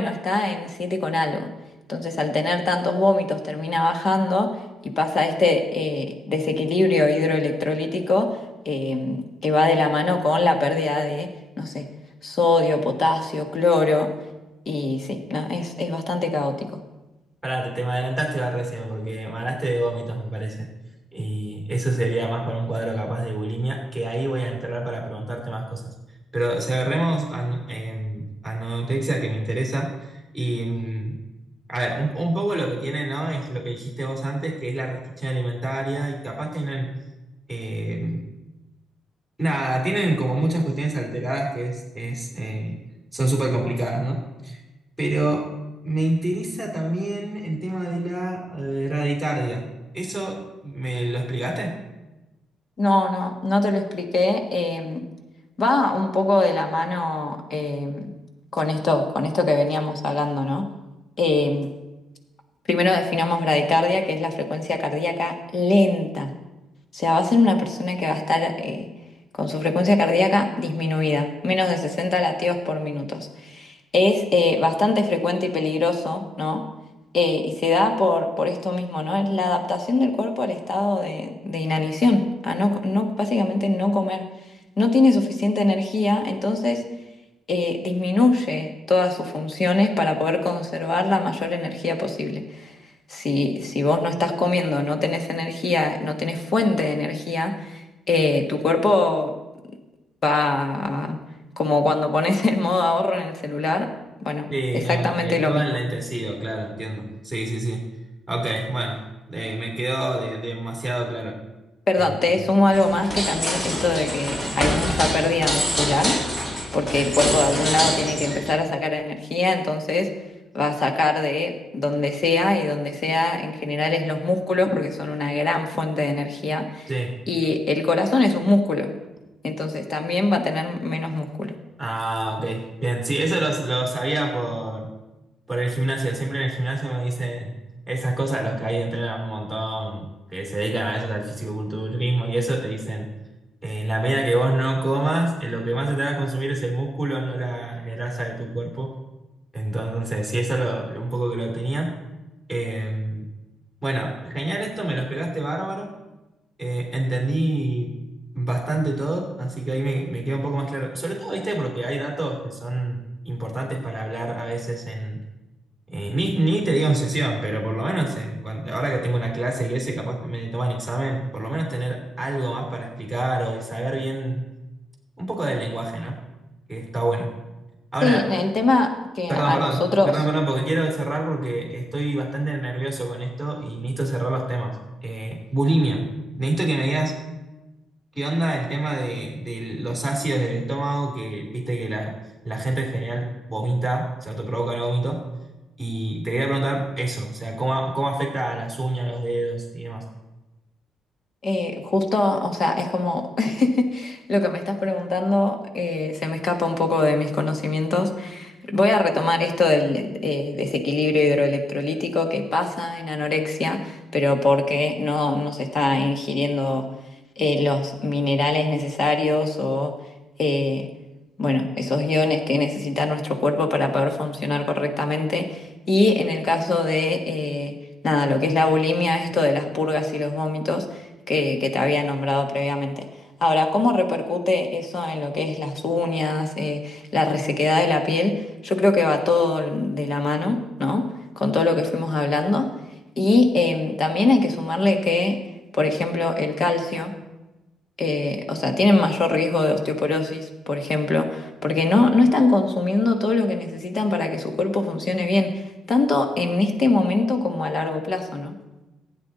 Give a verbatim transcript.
está en siete con algo. Entonces, al tener tantos vómitos, termina bajando y pasa este eh, desequilibrio hidroelectrolítico eh, que va de la mano con la pérdida de, no sé, sodio, potasio, cloro. Y sí, no, es, es bastante caótico. Pará, te me adelantaste la recién porque me hablaste de vómitos, me parece. Y eso sería más para un cuadro capaz de bulimia, que ahí voy a entrar para preguntarte más cosas. Pero si agarremos a, eh, anorexia, que me interesa, y a ver, un, un poco lo que tiene, ¿no? Es lo que dijiste vos antes, que es la restricción alimentaria, y capaz tienen, eh, nada, tienen como muchas cuestiones alteradas que es, es, eh, son súper complicadas, ¿no? Pero me interesa también el tema de la eh, radicardia. ¿Eso me lo explicaste? No, no, no te lo expliqué. Eh, va un poco de la mano eh, con esto, con esto que veníamos hablando, ¿no? Eh, primero definamos bradicardia, que es la frecuencia cardíaca lenta. O sea, va a ser una persona que va a estar eh, con su frecuencia cardíaca disminuida, menos de sesenta latidos por minuto. Es eh, bastante frecuente y peligroso, ¿no? Eh, y se da por, por esto mismo, ¿no? Es la adaptación del cuerpo al estado de, de inanición, a no, no, básicamente no comer. No tiene suficiente energía, entonces eh, disminuye todas sus funciones para poder conservar la mayor energía posible. Si, si vos no estás comiendo, no tenés energía, no tenés fuente de energía, eh, tu cuerpo va como cuando pones el modo ahorro en el celular. Bueno, sí, exactamente lo mismo. Enlentecido, claro, entiendo. Sí, sí, sí. Ok, bueno, eh, me quedó de, demasiado claro. Perdón, te sumo algo más, que también es esto de que hay mucha pérdida muscular, porque el cuerpo de algún lado tiene que empezar a sacar energía, entonces va a sacar de donde sea, y donde sea en general es los músculos, porque son una gran fuente de energía. Sí. Y el corazón es un músculo, entonces también va a tener menos músculo. Ah, ok, bien, sí, eso lo, lo sabía por, por el gimnasio. Siempre en el gimnasio me dicen esas cosas, los que ahí entrenan un montón, que se dedican a eso, al fisicoculturismo y eso, te dicen, en la medida que vos no comas, lo que más se te va a consumir es el músculo, no la grasa de tu cuerpo. Entonces, sí, eso lo, un poco que lo tenía. Eh, bueno, genial esto, me lo explicaste bárbaro. Eh, entendí bastante todo, así que ahí me, me queda un poco más claro. Sobre todo, ¿viste? Porque hay datos que son importantes para hablar a veces en... Eh, ni, ni te digo en sesión, pero por lo menos en, cuando, ahora que tengo una clase y ese capaz que me toman examen, por lo menos tener algo más para explicar o saber bien un poco del lenguaje, ¿no? Que está bueno. Ahora, sí, el tema que perdón, a perdón, nosotros... Perdón, perdón, porque quiero cerrar porque estoy bastante nervioso con esto y necesito cerrar los temas. Eh, bulimia. Necesito que me digas qué onda el tema de, de los ácidos del estómago, que viste que la, la gente en general vomita, se autoprovoca el vómito. Y te quería preguntar eso, o sea, cómo, cómo afecta a las uñas, los dedos y demás. Eh, justo, o sea, es como lo que me estás preguntando, eh, se me escapa un poco de mis conocimientos. Voy a retomar esto del eh, desequilibrio hidroelectrolítico que pasa en anorexia, pero porque no, no se está ingiriendo eh, los minerales necesarios o... Eh, bueno, esos iones que necesita nuestro cuerpo para poder funcionar correctamente. Y en el caso de, eh, nada, lo que es la bulimia, esto de las purgas y los vómitos que, que te había nombrado previamente. Ahora, ¿cómo repercute eso en lo que es las uñas, eh, la resequedad de la piel? Yo creo que va todo de la mano, ¿no? Con todo lo que fuimos hablando. Y eh, también hay que sumarle que, por ejemplo, el calcio... Eh, o sea, tienen mayor riesgo de osteoporosis, por ejemplo, porque no, no están consumiendo todo lo que necesitan para que su cuerpo funcione bien, tanto en este momento como a largo plazo, ¿no?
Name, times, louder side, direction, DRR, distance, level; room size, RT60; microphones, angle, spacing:
voice 1, 0.0-1.5 1.9-4.5 4.8-8.3 8.6-11.3 11.6-11.8 12.2-14.1 14.7-16.8 52.8-55.0 55.6-58.1 58.5-60.6 61.2-61.7 62.7-66.3 66.9-68.9 69.4-76.6 77.1-84.2 84.8-86.8 87.5-92.7 93.1-99.3 100.2-101.2 101.6-103.9 104.2-104.5 104.7-105.8 111.9-116.2 116.7-120.1 120.5-126.9 127.3-128.9 129.4-131.6 178.0-180.2 201.4-216.9 217.4-219.9 220.4-220.9 221.4-227.7 228.0-233.0 233.4-238.4 238.6-241.0 241.4-242.7 243.2-245.4 245.7-247.1 248.0-255.5 255.9-258.5, left 2 dB, 40° left, 6 dB, 1.4 m, -22 dB
voice 2, 17.4-20.7 21.1-25.8 26.3-31.2 31.7-36.9 37.5-38.2 39.4-42.7 43.1-44.6 45.0-45.5 45.8-49.6 49.9-51.7 104.5-107.8 108.3-109.0 109.3-111.4 112.0-112.1 126.9-127.2 131.8-134.9 135.5-137.5 137.9-143.1 143.6-148.9 149.5-151.9 152.5-153.3 153.8-155.9 156.6-158.0 158.3-163.0 163.2-165.2 165.9-174.4 175.2-176.2 176.7-177.3 177.9-178.2 179.3-184.8 185.0-186.0 186.3-187.2 188.1-192.1 192.4-195.2 195.8-200.0, right 1 dB, ahead, 0 dB, 2.7 m, -26 dB
sound 1, 112.7-118.5, equal, 20° left, 1.7 m, -25 dB
15.5 x 9.0 x 4.1 m, 1.1 s
cardioid pair, 145°, 0 cm